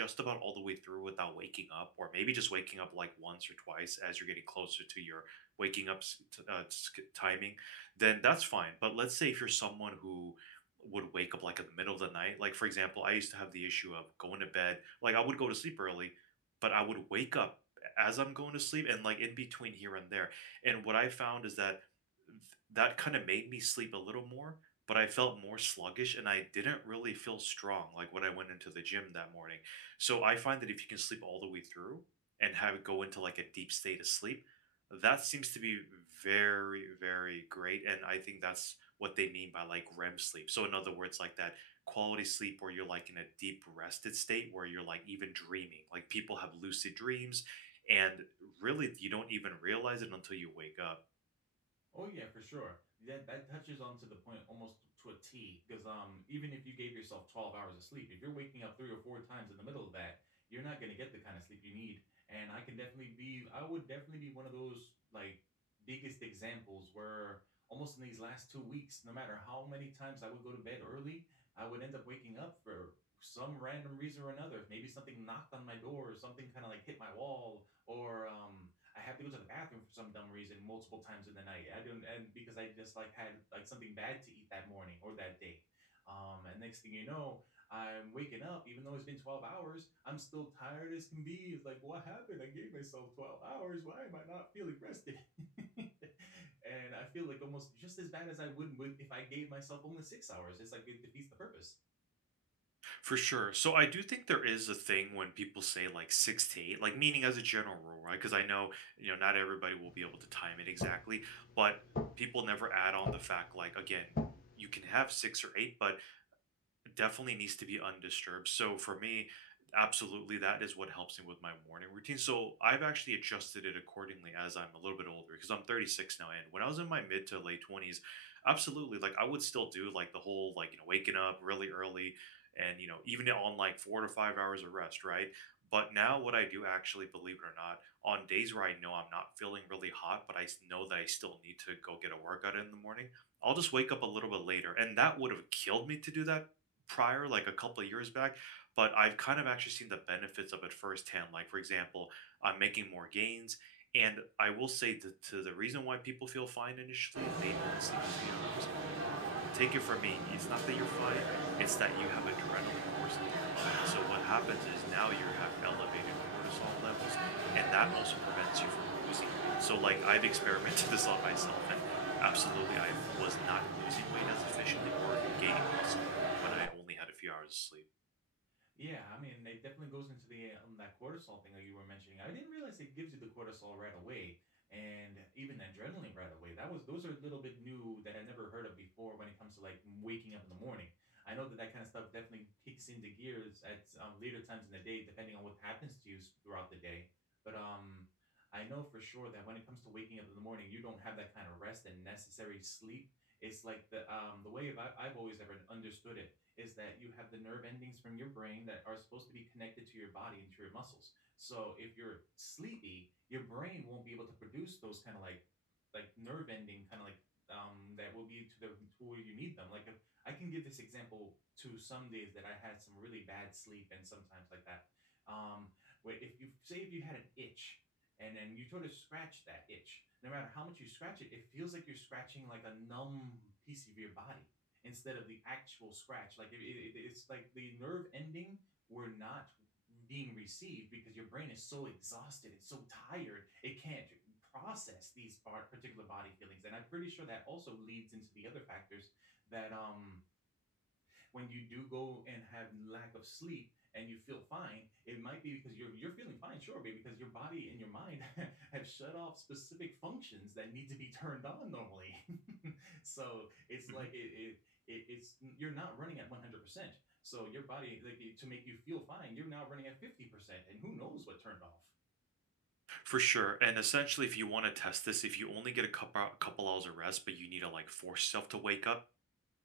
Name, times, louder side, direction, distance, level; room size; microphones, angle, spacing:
voice 1, 0.0-16.1 16.6-17.5 17.8-21.8 22.3-22.4 22.7-24.5 24.9-32.0 32.4-34.4 34.9-38.7 39.0-51.0 102.8-111.8 112.2-114.1 114.6-116.2 117.0-137.8 138.0-146.4 146.9-158.7 159.5-176.1 176.4-177.8 264.0-264.1 272.9-278.9, right 7 dB, 85° right, 0.5 m, -38 dB
voice 2, 51.9-52.7 53.0-62.0 62.3-65.3 65.8-67.4 67.7-72.9 73.2-95.2 95.6-95.9 96.2-101.7 178.8-197.0 197.4-198.0 198.3-203.0 203.4-206.3 206.6-213.0 213.3-215.4 215.9-217.1 217.5-219.9 220.2-221.3 221.6-227.7 228.2-234.4 234.8-238.6 238.9-239.4 239.9-250.2 251.1-253.6 253.9-267.0 267.2-271.9, right 1 dB, 15° right, 2.1 m, -51 dB
sound 1, 109.8-115.1, left 2 dB, 40° left, 0.5 m, -45 dB
sound 2, 157.1-176.7, right 3 dB, 65° right, 0.9 m, -38 dB
4.0 x 3.4 x 2.7 m
head